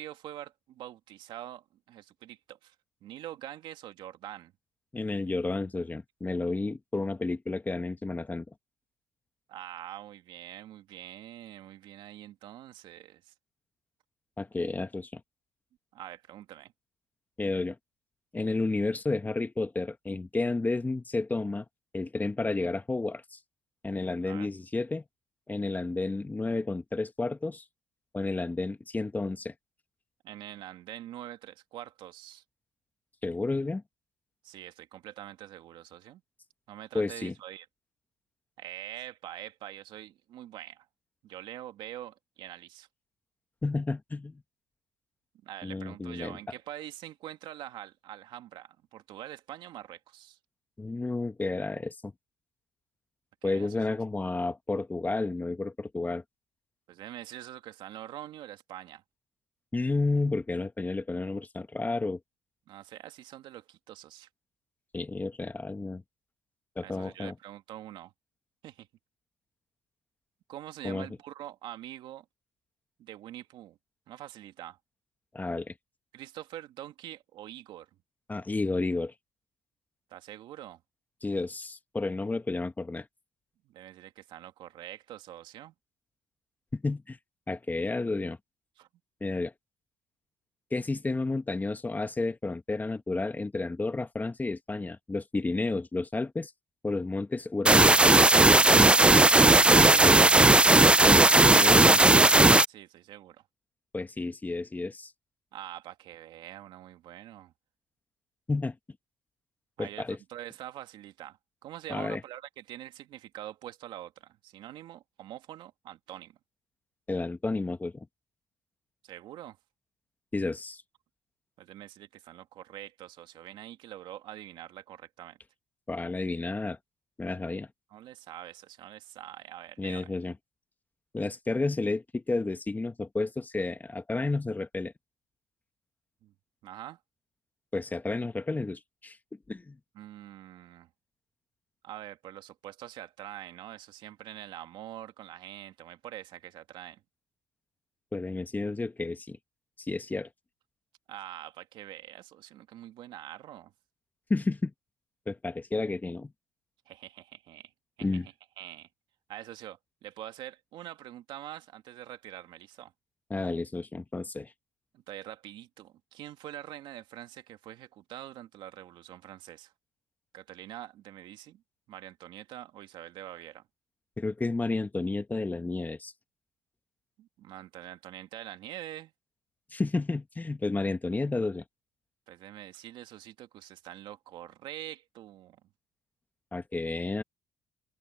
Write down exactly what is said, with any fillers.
río fue ba- bautizado Jesucristo? ¿Nilo, Ganges o Jordán? En el Jordan, socio. Me lo vi por una película que dan en Semana Santa. Ah, muy bien, muy bien, muy bien ahí entonces. ¿A qué socio? A ver, pregúntame. Quedo yo. En el universo de Harry Potter, ¿en qué andén se toma el tren para llegar a Hogwarts? ¿En el A andén ver, diecisiete, en el andén nueve con tres cuartos o en el andén ciento once? en el andén nueve tres cuartos. ¿Seguro, socio? Sí, estoy completamente seguro, socio. No me trate Pues de sí. disuadir. Epa, epa, yo soy muy bueno. Yo leo, veo y analizo. A ver, le No pregunto yo, ¿en inventa. qué país se encuentra la Al- Alhambra? ¿Portugal, España o Marruecos? No, ¿qué era eso? ¿Qué Pues eso es eso, suena socio? como a Portugal, me voy por Portugal. Pues déjeme decir eso que está en lo erróneo, era España. No, porque los españoles le ponen nombres tan raros. No sé, así son de loquitos, socio. Sí, es real, no. Está Bueno, todo socio, yo le feo. pregunto uno. ¿Cómo se ¿Cómo llama el así? burro amigo de Winnie Pooh? Una facilita. Ah, vale. ¿Christopher, Donkey o Igor? Ah, Igor, Igor. ¿Estás seguro? Sí, es por el nombre, pues ya me acordé. Debe decirle que está en lo correcto, socio. ¿A qué ya, socio? Mira yo. ¿Qué sistema montañoso hace de frontera natural entre Andorra, Francia y España? ¿Los Pirineos, los Alpes o los montes Urales? Sí, estoy seguro. Pues sí, sí es, sí es. Ah, para que vea, uno muy bueno. Pues Ahí le parece. pregunto esta facilita. ¿Cómo se llama una Vale, palabra que tiene el significado opuesto a la otra? ¿Sinónimo, homófono, antónimo? el antónimo, socio. ¿Seguro? Quizás. Pues déjeme decirle que está en lo correcto, socio. Ven ahí que logró adivinarla correctamente. Para adivinar, me la sabía. No le sabe, socio, no le sabe. A ver, Bien, dígame. socio. Las cargas eléctricas de signos opuestos se atraen o se repelen. Ajá. Pues se atraen o se repelen, socio. Mm, a ver, pues los opuestos se atraen, ¿no? Eso siempre en el amor, con la gente, muy por esa que se atraen. Pues me decía, socio, que sí, sí es cierto. Ah, para que veas, socio, uno que es muy buen arro. Pues pareciera que sí, ¿no? Mm, A ver, socio, le puedo hacer una pregunta más antes de retirarme, ¿listo? Dale, socio, entonces. Entonces, rapidito. ¿Quién fue la reina de Francia que fue ejecutada durante la Revolución Francesa? ¿Catalina de Medici, María Antonieta o Isabel de Baviera? Creo que es María Antonieta de las Nieves. María Antonieta de la Nieve. Pues María Antonieta, socio. Pues déjeme decirle, socito, que usted está en lo correcto. A que vean.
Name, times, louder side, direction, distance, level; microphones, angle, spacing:
voice 1, 0.0-2.7 3.0-4.5 9.5-13.3 15.9-16.7 24.2-24.5 30.2-32.4 34.4-36.2 36.7-37.7 38.6-40.9 41.2-42.9 45.4-50.4 53.4-53.7 56.9-59.0 62.7-64.3 66.8-68.1 68.6-68.9 70.5-72.3 73.0-73.8 74.1-74.8 76.1-77.9 80.1-80.8 83.6-85.7 88.8-88.9 102.7-103.4 105.5-107.5 109.8-116.4 119.0-119.6 121.6-125.4 127.9-130.1 136.2-136.3 136.6-137.0 139.9-140.9 141.8-147.0 151.1-153.7 156.9-157.7 158.0-158.9 159.3-162.9 164.9-169.7 170.3-171.6 171.9-173.6 177.2-179.1 182.3-185.6, right 13 dB, 75° right, 2.3 m, -45 dB
voice 2, 4.9-8.5 14.4-15.2 17.4-17.7 18.3-21.6 21.9-23.4 23.8-25.0 25.5-27.6 28.1-29.5 33.2-33.8 36.9-37.3 43.6-44.3 45.6-46.4 50.8-52.1 53.4-56.2 59.7-62.2 64.9-66.0 66.7-67.3 70.8-71.1 75.3-75.7 78.3-79.1 81.2-83.1 86.7-87.2 87.5-88.4 89.2-89.5 90.7-96.5 96.8-98.0 101.5-102.0 103.9-105.1 108.5-108.7 109.8-110.2 111.9-112.2 117.1-118.1 120.3-120.8 125.9-126.8 127.2-127.7 129.8-130.3 131.1-134.9 137.7-139.2 139.5-139.8 148.1-149.4 149.8-150.3 154.3-154.7 155.3-156.3 158.0-158.3 163.3-164.5 174.2-176.1 179.7-181.6 186.5-187.2, left 3 dB, 20° left, 1.6 m, -31 dB
sound 1, 97.7-102.7, right 2 dB, 15° right, 0.6 m, -17 dB
supercardioid pair, 70°, 8 cm